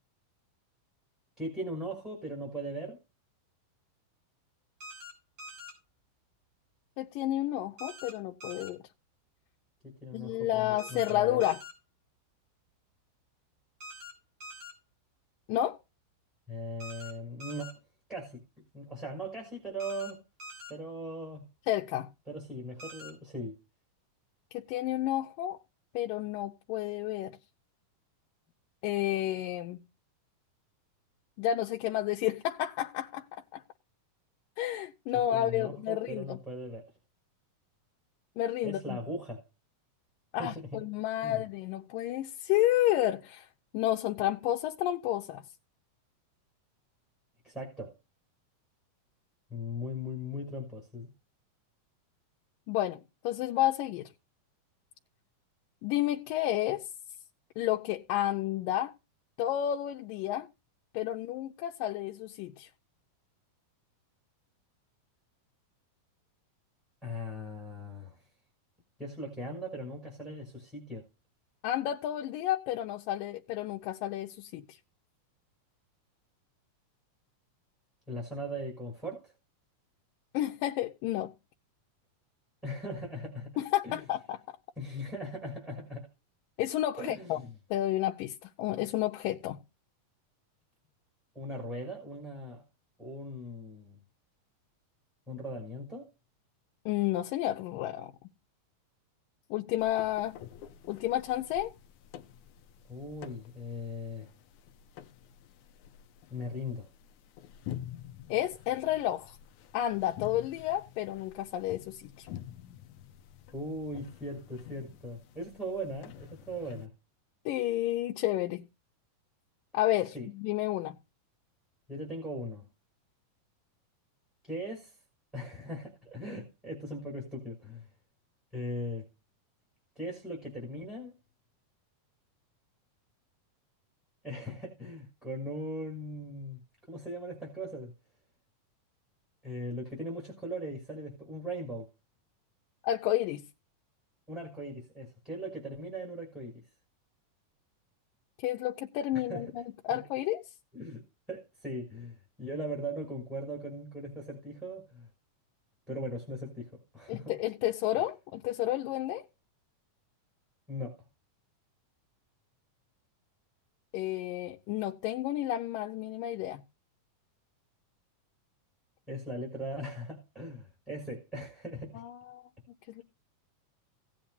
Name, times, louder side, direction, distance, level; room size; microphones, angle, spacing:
voice 1, 1.4-3.0 9.8-11.4 16.5-17.8 18.1-18.4 18.7-20.2 20.7-21.4 22.3-23.5 35.3-36.9 38.6-39.4 40.4-40.8 41.2-41.4 47.4-47.9 49.5-51.1 67.0-68.2 69.0-71.1 78.1-79.3 82.6-83.6 83.8-84.0 84.8-86.1 87.0-87.5 91.3-92.6 93.0-94.0 95.3-96.1 102.9-104.3 106.3-106.9 113.5-116.9 120.1-120.3 121.9-122.7 124.5-125.0 125.3-127.9 128.5-129.1 130.0-131.1 134.2-136.6 136.9-137.9 139.4-141.9 144.3-146.6 149.3-149.4 149.9-150.0 150.7-151.0 151.3-155.1 155.9-157.3 160.7-161.0 169.1-171.9, equal, ahead, 5.5 m, -39 dB
sound 1, 4.8-5.1 5.4-5.7 7.8-8.1 8.4-8.7 10.8-11.1 11.4-11.7 13.8-14.1 14.4-14.7 16.8-17.1 17.4-17.7 19.8-20.1 20.4-20.7 22.8-23.1, left 1 dB, 50° right, 7.2 m, -45 dB
voice 2, 7.0-8.8 10.1-11.6 15.5-15.8 21.7-22.1 24.5-25.6 25.9-27.4 28.8-29.8 31.4-33.6 34.6-36.4 38.4-39.0 40.3-43.5 43.7-45.4 52.7-54.1 55.8-56.8 57.6-58.9 59.4-60.5 60.9-62.7 71.6-74.8 80.3-81.3 83.6-84.4 86.6-87.4 87.7-89.6 96.9-98.1 99.5-100.4 100.9-101.7 108.3-109.4 109.7-112.3 117.5-118.6 119.7-121.0 142.8-143.4 148.4-150.4 157.1-159.3 163.9-166.6 171.9-172.4 172.9-173.0, left 13 dB, 85° left, 2.6 m, -31 dB
Baldwin Upright Piano Creaks, 99.8-116.9, left 11 dB, 70° left, 2.1 m, -49 dB
18.0 x 8.9 x 2.7 m
omnidirectional pair, 3.8 m